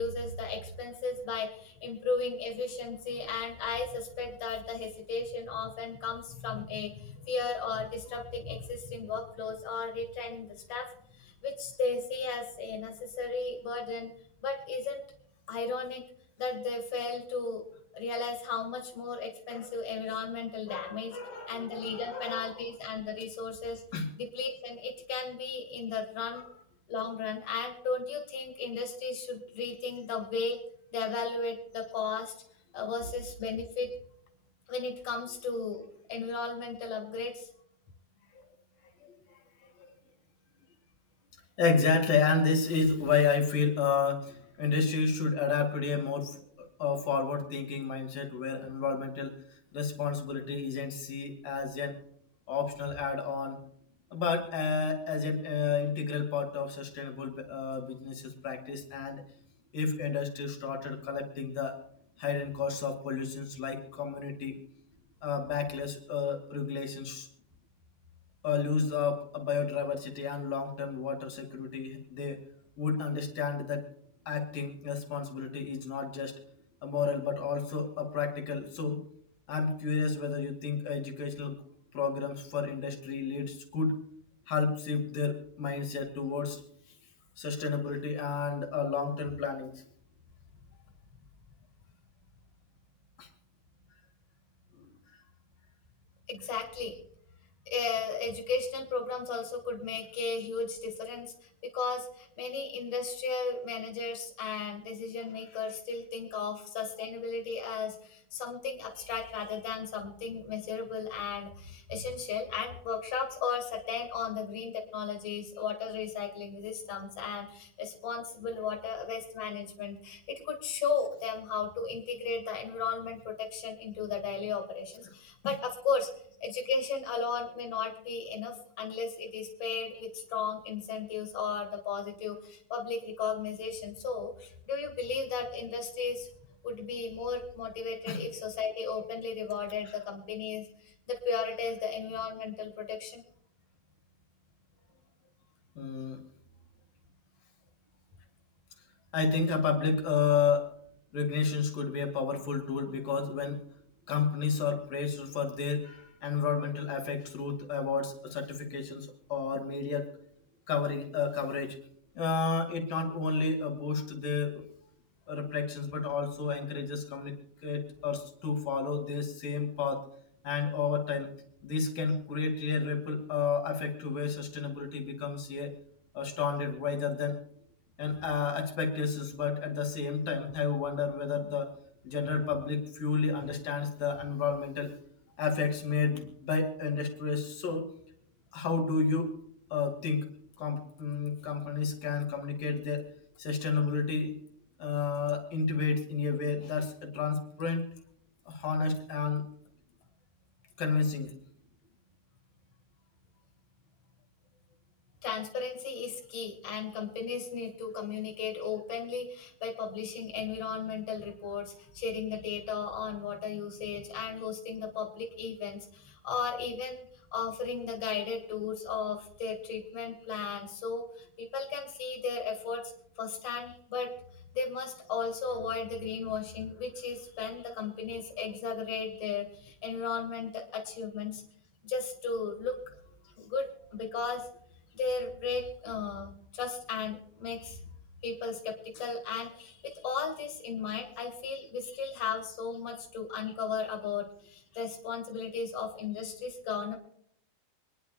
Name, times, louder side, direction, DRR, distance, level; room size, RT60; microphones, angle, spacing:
voice 1, 0.0-14.1 14.4-15.0 15.5-16.1 16.4-17.7 17.9-21.2 21.5-23.8 24.2-26.4 26.9-30.6 30.9-32.3 32.7-33.9 34.7-37.5 96.3-96.9 97.7-126.1 126.4-136.3 136.6-143.2 178.2-178.3 205.2-217.1 217.3-222.9 223.2-231.4 231.8-232.9 233.4-234.5 234.9-237.8 238.2-247.0, left 5 dB, 45° left, 2 dB, 2.8 m, -35 dB
voice 2, 20.7-22.8 23.9-24.1 26.3-26.6 32.8-32.9 39.0-39.2 41.6-49.4 49.7-52.0 52.5-53.6 54.1-59.2 59.7-61.8 62.2-64.6 65.2-67.3 68.4-72.4 72.8-73.8 74.3-76.4 76.8-79.0 79.5-81.6 81.9-84.0 84.5-86.6 87.4-89.8 93.2-93.3 94.8-94.9 105.5-105.8 118.5-118.6 125.0-125.1 125.4-125.6 138.1-138.3 139.9-140.0 145.8-146.2 149.1-150.7 151.1-153.6 154.1-160.1 160.7-161.8 162.2-164.6 165.3-167.3 167.6-170.0 170.4-171.3 171.6-175.7 176.2-177.4 178.0-181.7 182.0-184.9 185.4-187.9 188.5-189.3 189.7-190.3 190.6-193.0 193.4-194.4 194.8-197.9 198.5-199.4 200.8-201.3 235.5-235.6 237.6-237.7 239.6-239.7 241.8-242.0 243.5-243.6, left 5 dB, 70° left, 4 dB, 3.7 m, -31 dB
26.0 x 10.5 x 2.4 m, 0.67 s
omnidirectional pair, 4.2 m